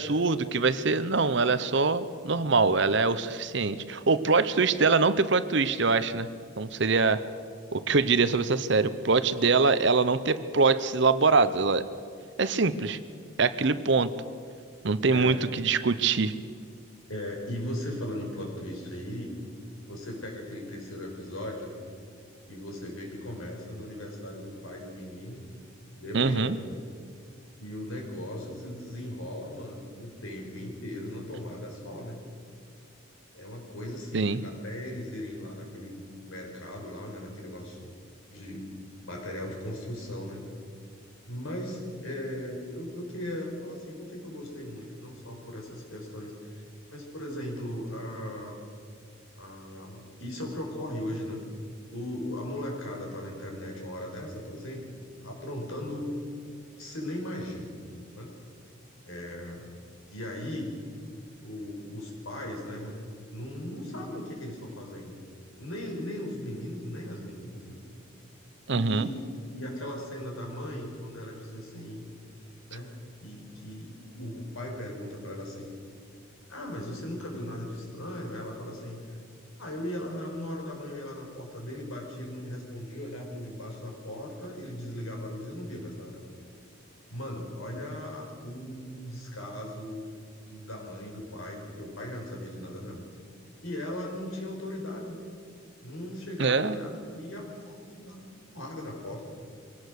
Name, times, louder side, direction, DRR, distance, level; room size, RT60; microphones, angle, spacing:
voice 1, 0.0-6.3 6.6-7.2 7.7-11.9 12.4-13.0 13.4-14.1 14.8-16.3 26.1-26.6 34.1-34.4 68.7-69.1 96.4-96.7, right 4 dB, 55° right, 13 dB, 0.8 m, -24 dB
voice 2, 15.1-15.4 17.1-19.4 19.9-21.8 22.5-25.5 25.9-26.6 27.6-32.2 33.3-37.9 38.3-38.7 39.1-40.4 41.3-46.6 46.9-48.6 49.4-51.4 51.9-54.9 55.2-56.2 56.8-57.7 58.1-58.3 59.1-59.7 60.1-60.8 61.4-63.0 63.3-65.2 65.6-67.8 68.7-72.1 72.7-75.7 76.5-79.2 79.6-86.2 87.1-90.1 90.5-93.0 93.6-95.2 95.8-98.3 98.5-99.3, left 1 dB, 80° left, 0 dB, 5.1 m, -38 dB
24.0 x 17.5 x 6.5 m, 2.2 s
head